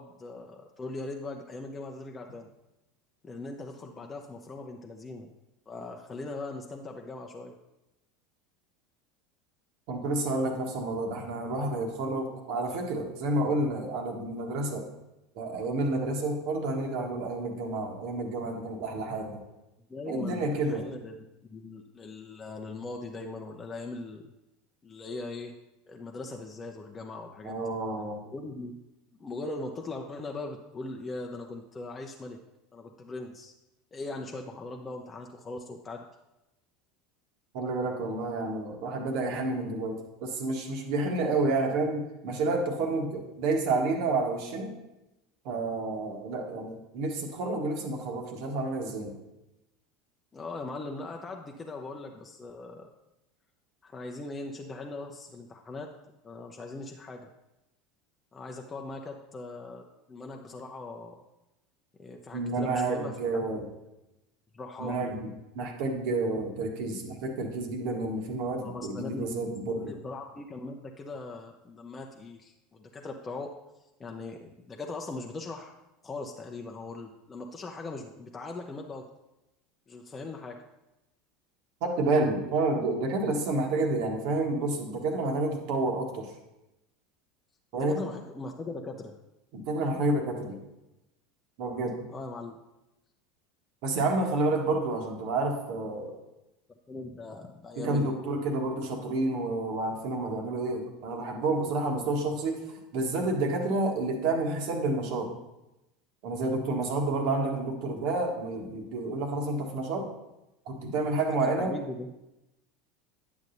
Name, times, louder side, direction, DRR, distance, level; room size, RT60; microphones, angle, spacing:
voice 1, 0.0-2.5 3.2-5.3 5.7-7.5 19.9-24.3 24.8-25.5 25.9-27.6 28.3-28.7 29.1-32.4 32.7-33.5 33.9-36.1 50.3-52.9 53.8-55.9 56.2-57.3 58.3-61.2 62.0-63.2 64.5-65.1 68.6-73.6 74.0-75.8 76.0-79.1 79.9-80.6 87.7-89.1 92.1-92.6 96.9-98.3 111.4-112.1, left 2 dB, 25° left, 1 dB, 0.7 m, -40 dB
voice 2, 9.9-14.9 15.3-19.4 20.1-20.8 27.4-28.2 37.5-44.7 45.4-49.2 62.3-63.7 64.8-65.3 65.5-69.9 81.8-86.3 87.7-88.1 89.5-90.6 91.6-91.9 93.8-96.2 97.8-105.3 106.2-110.1 110.7-111.7, right 2 dB, 60° right, 3 dB, 1.3 m, -29 dB
10.5 x 7.1 x 2.7 m, 0.95 s
figure-of-eight pair, 75°, 0 cm